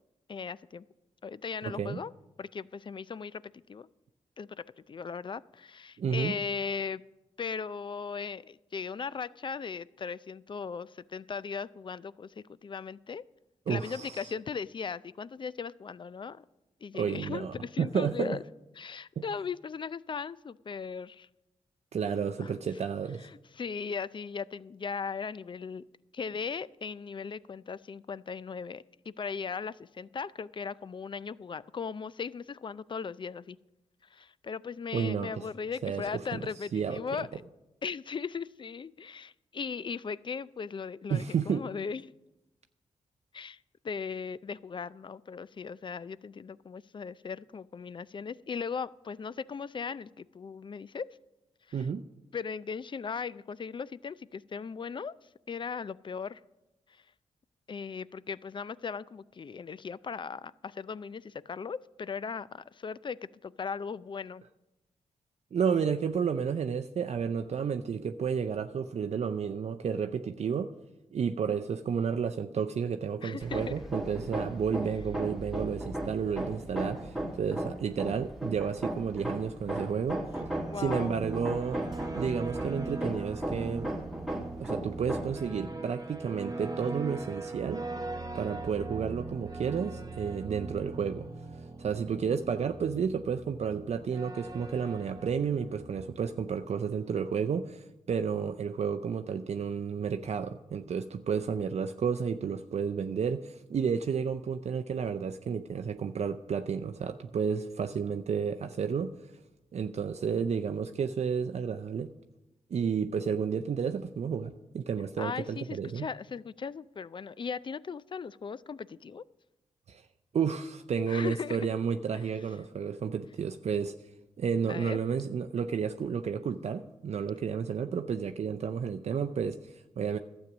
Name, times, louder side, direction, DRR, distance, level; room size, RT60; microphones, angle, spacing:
voice 1, 0.3-0.8 1.2-2.1 2.4-3.4 3.7-3.9 4.4-7.0 7.4-13.2 13.7-16.4 16.8-18.4 18.8-21.3 22.4-22.5 23.2-25.8 26.1-33.6 34.1-37.4 37.8-42.1 43.3-43.6 43.8-51.1 51.7-51.9 52.3-55.1 55.5-56.4 56.9-57.0 57.7-64.4 73.2-73.7 80.6-81.2 115.2-119.2 121.1-121.6 124.7-125.0, left 5 dB, 40° left, 19 dB, 0.4 m, -38 dB
voice 2, 1.6-2.0 6.0-6.4 13.7-14.3 16.9-18.4 19.2-19.3 21.9-23.3 34.9-35.5 35.8-36.4 36.7-37.2 41.1-41.7 51.7-52.0 65.5-70.7 71.1-80.2 80.7-83.9 84.6-87.8 88.3-91.3 91.8-109.1 109.7-112.1 112.7-116.1 119.9-120.0 120.3-123.9 124.4-130.2, right 6 dB, 55° right, 7 dB, 0.5 m, -31 dB
Hammer, 73.4-85.5, right 1 dB, ahead, 2.0 m, -36 dB
sound 1, 80.1-96.7, right 2 dB, 30° right, 1.0 m, -40 dB
12.0 x 8.2 x 6.1 m, 0.97 s
cardioid pair, 55°, 13 cm